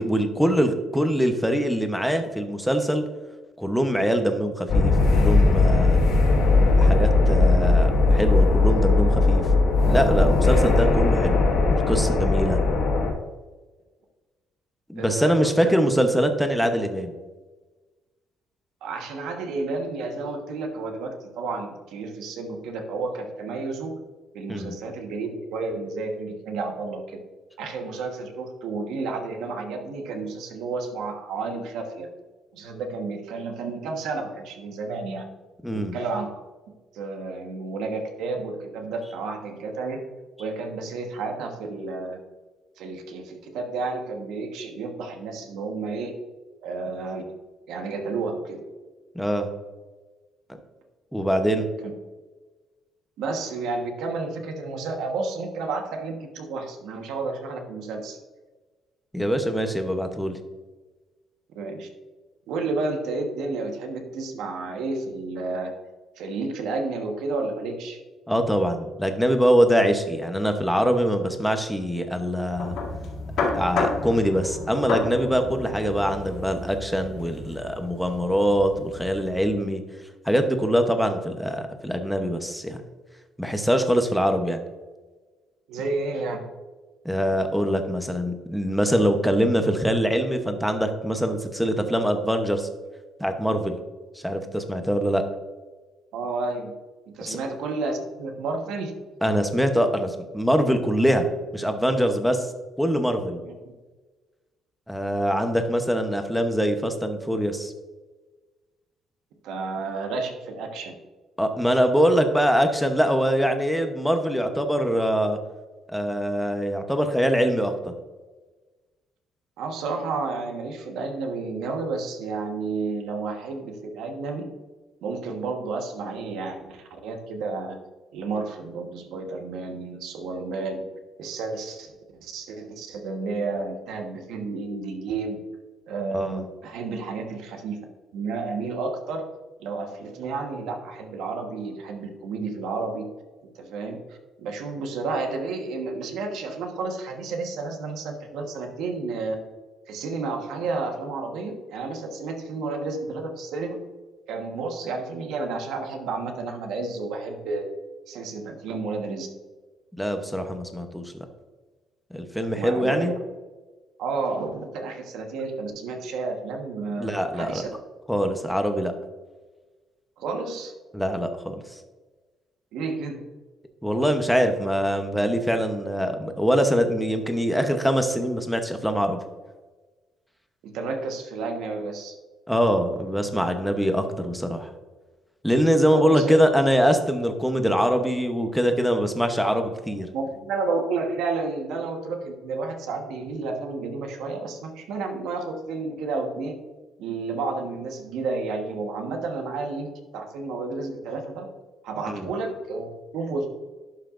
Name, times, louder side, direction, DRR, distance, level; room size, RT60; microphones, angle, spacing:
voice 1, 0.0-3.0 3.6-6.0 6.8-9.4 9.8-11.4 11.7-12.6 14.9-17.1 24.5-24.7 35.6-36.0 49.1-49.5 51.1-51.7 59.1-60.4 68.3-72.8 73.5-79.8 80.2-82.8 83.4-84.6 87.0-92.7 93.2-93.8 94.2-95.2 97.2-97.4 99.2-102.5 102.8-103.4 104.9-107.7 111.4-115.4 115.9-117.9 136.1-136.4 160.0-161.2 162.1-163.1 167.0-167.6 168.1-168.9 170.9-171.6 173.8-179.2 182.5-184.7 185.4-190.1 202.1-202.3, equal, ahead, 5 dB, 0.9 m, -23 dB
sound 1, 4.7-13.1, left 3 dB, 70° left, 1.6 m, -19 dB
voice 2, 15.0-15.4 18.8-23.9 24.3-27.2 27.6-32.1 32.5-35.2 35.7-36.3 36.9-40.0 40.4-42.2 42.8-46.1 46.6-47.3 47.7-48.6 51.4-51.5 53.2-58.2 61.5-61.9 62.5-65.7 66.2-68.0 85.7-86.5 96.1-96.7 97.1-98.9 103.4-103.5 109.4-111.0 119.6-124.5 125.0-127.8 128.1-130.8 131.2-131.9 132.2-135.4 135.9-137.8 138.1-139.3 139.6-143.1 143.5-149.3 149.9-153.8 154.3-157.6 158.1-159.3 162.5-163.1 164.0-167.7 170.2-170.7 172.7-173.2 180.6-182.2 185.9-186.3 190.1-196.6 197.0-201.5 201.8-203.5, right 3 dB, 90° right, 4 dB, 1.3 m, -31 dB
sound 2, 72.5-79.4, left 3 dB, 90° left, 1.8 m, -32 dB
11.5 x 5.8 x 2.5 m, 1.3 s
cardioid pair, 140°, 0 cm